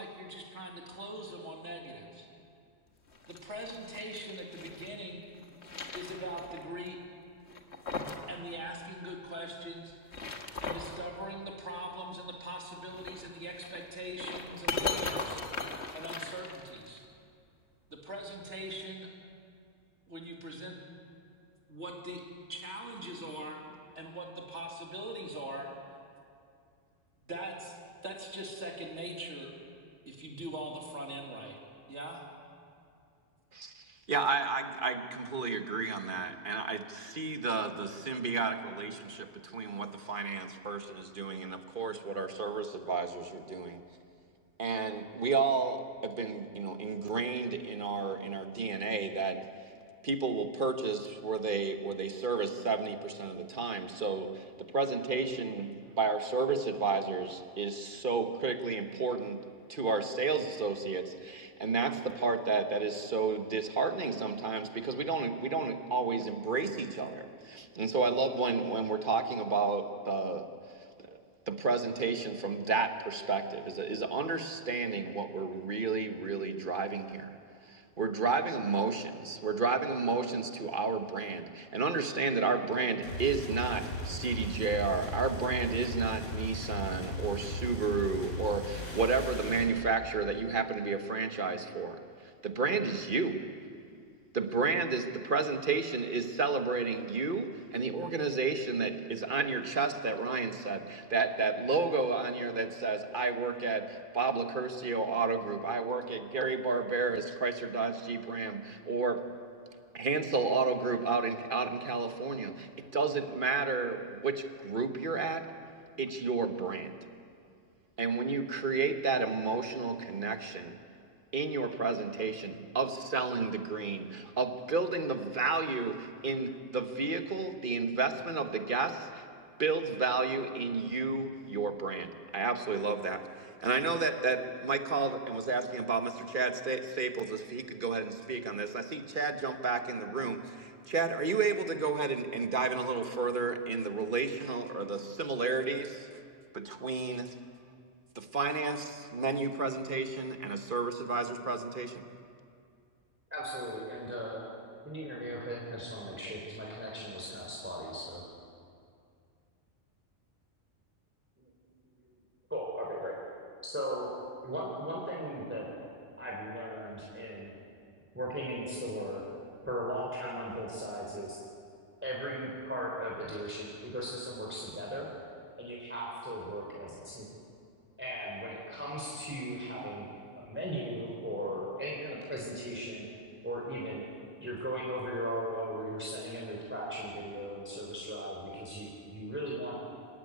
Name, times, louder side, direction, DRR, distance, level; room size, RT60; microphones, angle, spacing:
voice 1, 0.0-2.3 3.3-5.2 5.9-7.0 8.3-10.0 10.6-15.4 15.9-17.1 17.9-19.1 20.1-20.8 21.7-22.2 22.5-23.6 23.9-25.7 27.3-29.5 30.1-31.6 31.9-32.3, right 1 dB, 65° right, 0 dB, 3.0 m, -42 dB
sound 1, 3.1-4.9 5.3-6.6 6.9-7.0 7.5-8.3 8.5-8.6 9.9-11.0 12.9-17.0, left 3 dB, 60° left, 2.0 m, -38 dB
voice 2, 33.5-43.8 44.6-49.5 50.0-59.4 59.7-70.5 71.0-71.2 71.5-77.4 77.7-92.0 92.4-93.4 94.3-109.2 109.9-115.4 116.0-116.9 118.0-120.8 121.3-129.2 129.6-146.1 146.5-147.3 148.1-152.1, right 4 dB, 45° right, 7 dB, 1.3 m, -32 dB
sound 2, 83.0-89.7, left 1 dB, 85° left, 6.4 m, -38 dB
voice 3, 153.3-154.4 154.8-158.2 162.5-163.2 163.6-164.1 164.4-165.7 166.2-167.5 168.1-169.2 169.7-171.4 172.0-175.1 175.6-177.3 178.0-180.1 180.3-183.1 183.4-184.0 184.4-189.8, equal, 10° right, -4 dB, 3.6 m, -37 dB
26.0 x 15.5 x 9.5 m, 2.4 s
omnidirectional pair, 1.3 m